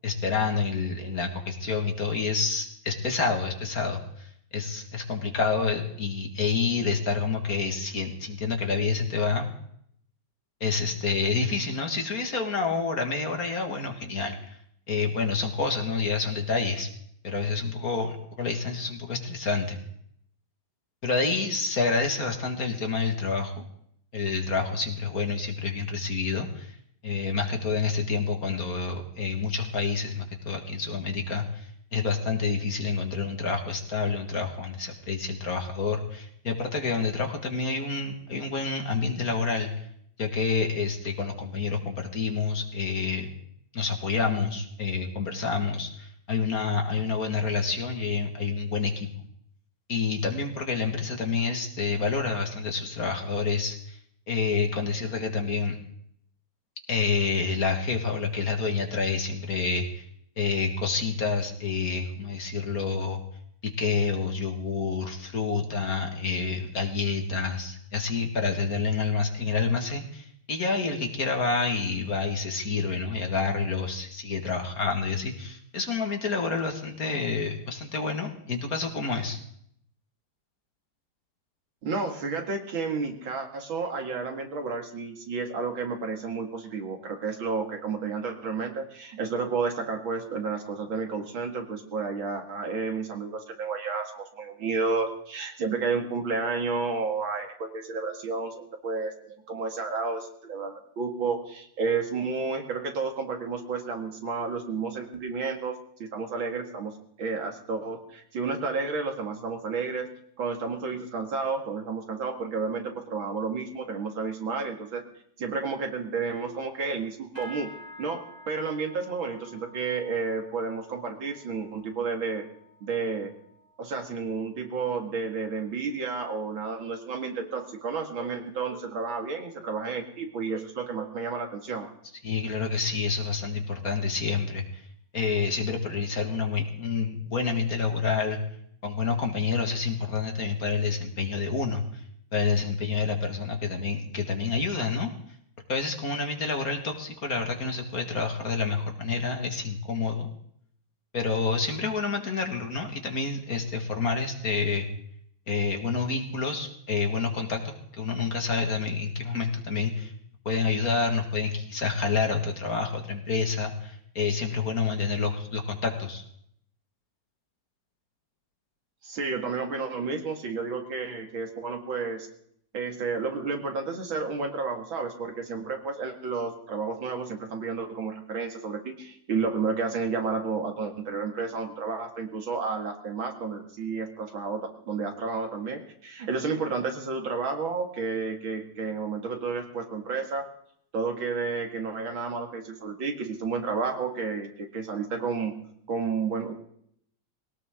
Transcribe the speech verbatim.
esperando en, en la congestión y todo, y es, es pesado, es pesado. Es, es complicado eh, y e ir, estar como que sien- sintiendo que la vida se te va, es este, es difícil, ¿no? Si estuviese una hora, media hora ya, bueno, genial. Eh, bueno, son cosas, ¿no? Ya son detalles, pero a veces un poco, un poco la distancia es un poco estresante. Pero de ahí se agradece bastante el tema del trabajo. El trabajo siempre es bueno y siempre es bien recibido. Eh, más que todo en este tiempo cuando en muchos países, más que todo aquí en Sudamérica, es bastante difícil encontrar un trabajo estable, un trabajo donde se aprecie el trabajador. Y aparte que donde trabajo también hay un, hay un buen ambiente laboral, ya que este, con los compañeros compartimos, eh, nos apoyamos, eh, conversamos, hay una, hay una buena relación y hay hay un buen equipo. Y también porque la empresa también este, valora bastante a sus trabajadores, eh, con decirte que también eh, la jefa o la que es la dueña trae siempre eh, cositas, eh, ¿cómo decirlo? Piqueos, yogur, fruta, eh, galletas, y así para tenerla en, almac- en el almacén. Y ya, y el que quiera va y va y se sirve, ¿no? Y agarra y luego se sigue trabajando y así. Es un ambiente laboral bastante, bastante bueno. ¿Y en tu caso cómo es? No, fíjate que en mi caso, allá en el ambiente laboral sí, sí es algo que me parece muy positivo. Creo que es lo que, como te dije anteriormente, es lo que puedo destacar pues de las cosas de mi call center, pues por allá, eh, mis amigos que tengo allá somos muy unidos. Siempre que hay un cumpleaños o hay cualquier celebración, siempre pues tienen como ese agrado de celebrar el grupo. Es muy, creo que todos compartimos pues la misma, los mismos sentimientos. Si estamos alegres, estamos eh, así todos. Si uno está alegre, los demás estamos alegres. Cuando estamos toditos cansados, todos estamos cansados porque obviamente pues trabajamos lo mismo, tenemos la misma área, entonces siempre como que te- tenemos como que el mismo mood, ¿no? Pero el ambiente es muy bonito, siento que eh, podemos compartir sin ningún tipo de, de, de, o sea, sin ningún tipo de, de, de envidia o nada, no es un ambiente tóxico, ¿no? Es un ambiente donde se trabaja bien y se trabaja en equipo y eso es lo que más me llama la atención. Sí, claro que sí, eso es bastante importante siempre. Eh, siempre priorizar una buen- un buen ambiente laboral con buenos compañeros es importante también para el desempeño de uno, para el desempeño de la persona que también, que también ayuda, ¿no? Porque a veces con un ambiente laboral tóxico, la verdad que no se puede trabajar de la mejor manera, es incómodo, pero siempre es bueno mantenerlo, ¿no? Y también este, formar este, eh, buenos vínculos, eh, buenos contactos, porque uno nunca sabe también en qué momento también nos pueden ayudar, nos pueden quizás jalar a otro trabajo, a otra empresa. Eh, siempre es bueno mantener los, los contactos. Sí, yo también opino lo mismo. Sí, yo digo que, que es bueno, pues, este, lo, lo importante es hacer un buen trabajo, ¿sabes? Porque siempre, pues, en los trabajos nuevos siempre están pidiendo como referencias sobre ti y lo primero que hacen es llamar a tu, a tu anterior empresa donde tú trabajaste, incluso a las demás donde sí has trabajado, ta- donde has trabajado también. Entonces, lo importante es hacer tu trabajo, que, que, que en el momento que tú hayas puesto empresa, todo quede, que no haya nada malo que decir sobre ti, que hiciste un buen trabajo, que, que, que saliste con, con buen,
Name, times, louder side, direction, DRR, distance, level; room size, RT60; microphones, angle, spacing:
voice 1, 0.0-9.5 10.6-14.6 14.9-16.9 17.2-19.8 21.0-23.5 24.1-26.7 27.0-39.7 40.2-43.3 43.7-49.1 49.9-54.0 54.3-55.8 56.9-60.0 60.4-63.2 63.8-79.4 132.2-134.8 135.1-138.4 138.8-141.8 142.3-145.1 145.7-150.3 151.1-154.9 155.5-160.1 160.5-166.2, left 5 dB, 50° left, 4 dB, 2.3 m, -28 dB
voice 2, 81.8-106.9 107.2-110.1 110.4-115.0 115.4-117.7 118.0-122.4 122.8-123.3 123.8-131.9 169.0-172.3 172.7-190.5 190.9-195.5 195.9-196.5, right 4 dB, 90° right, 4 dB, 2.8 m, -31 dB
sound 1, 117.4-126.9 127.2-127.6 128.0-128.4 128.9-129.0, left 2 dB, 20° left, 5.2 m, -51 dB
21.0 x 18.0 x 3.8 m, 0.68 s
omnidirectional pair, 2.1 m